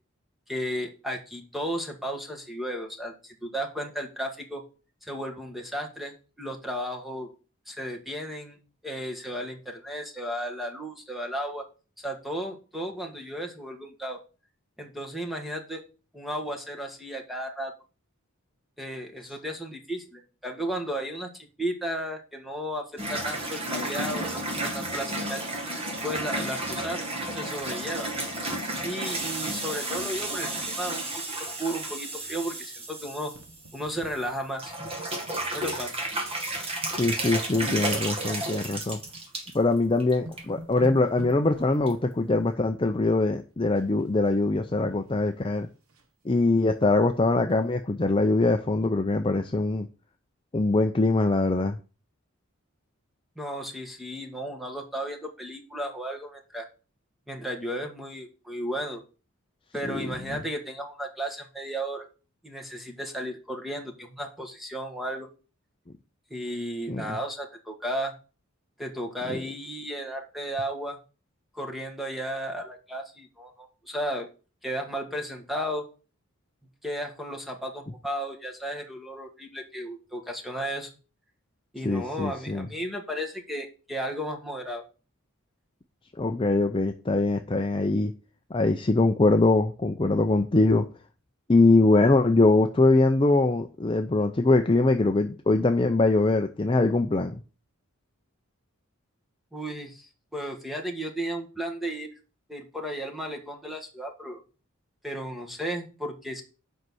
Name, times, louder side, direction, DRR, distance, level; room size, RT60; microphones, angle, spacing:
voice 1, 0.5-4.6 5.0-7.3 7.7-8.6 8.8-11.6 12.0-14.2 14.8-15.8 16.1-17.7 18.8-25.4 26.0-27.0 27.3-28.1 28.8-33.3 33.7-34.7 35.5-36.0 53.4-56.6 57.3-59.0 59.7-62.0 62.4-65.3 66.3-68.1 68.8-71.0 71.5-74.3 74.6-75.8 76.8-80.9 81.7-84.8 99.5-102.2 102.5-104.4 105.0-106.4, equal, ahead, 1 dB, 1.5 m, -34 dB
sound 1, 23.0-34.3 34.6-39.5 40.0-40.4 40.8-40.9 41.9-42.0, right 1 dB, 25° right, 1.9 m, -32 dB
sound 2, 33.3-35.7 36.0-36.2 36.7-37.0 37.3-39.2 39.7-39.8 40.0-41.9 43.8-44.3 44.7-46.1 46.6-46.7 47.0-47.1 47.5-47.6, right 1 dB, 70° right, 1.2 m, -46 dB
voice 2, 37.0-39.0 39.5-45.7 46.2-49.9 50.5-51.8 59.8-60.1 66.9-67.2 69.3-69.4 81.8-82.7 86.2-88.1 88.5-90.8 91.5-97.4, left 2 dB, 25° left, 6 dB, 0.5 m, -23 dB
7.8 x 5.5 x 6.2 m, 0.35 s
head